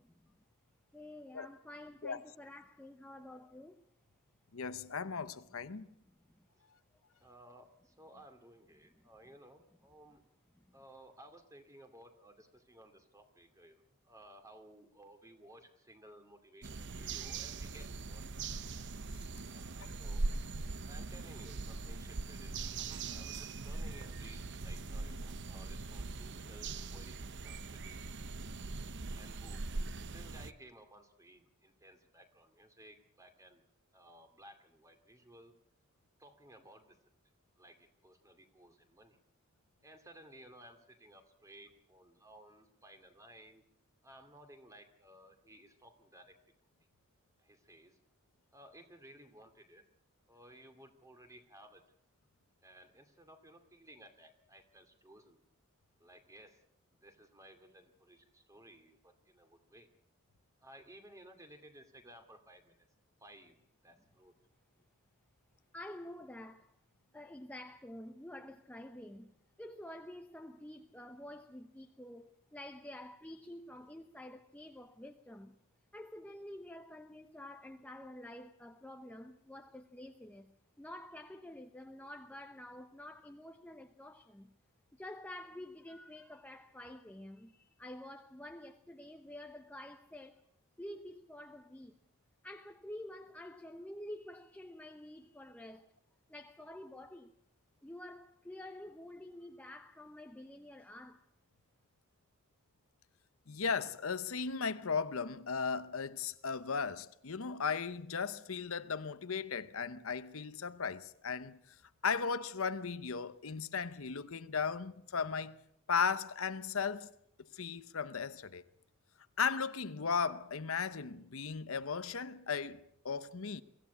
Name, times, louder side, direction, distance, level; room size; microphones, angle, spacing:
voice 1, 0.9-3.8 6.1-6.5 9.0-9.1 10.5-10.7 65.7-66.7 67.1-75.5 75.9-84.5 84.9-90.4 90.8-92.0 92.4-95.9 96.3-97.3 97.8-101.3, left 1 dB, 5° left, 0.9 m, -49 dB
voice 2, 4.5-5.9 103.5-111.6 112.0-115.5 115.9-117.1 117.5-118.6 119.4-123.6, left 5 dB, 70° left, 0.8 m, -36 dB
voice 3, 7.2-10.2 10.7-18.5 19.5-20.2 20.9-28.1 29.2-29.7 30.1-33.6 33.9-35.5 36.2-37.0 37.6-39.2 39.8-43.6 44.0-46.4 47.4-48.0 48.5-49.8 50.3-51.8 52.6-55.4 56.0-56.6 56.9-59.9 60.6-62.8 63.2-63.6 63.8-64.3, right 1 dB, 15° right, 2.6 m, -58 dB
sound 1, 16.6-30.5, right 3 dB, 55° right, 0.8 m, -41 dB
24.0 x 15.0 x 8.4 m
head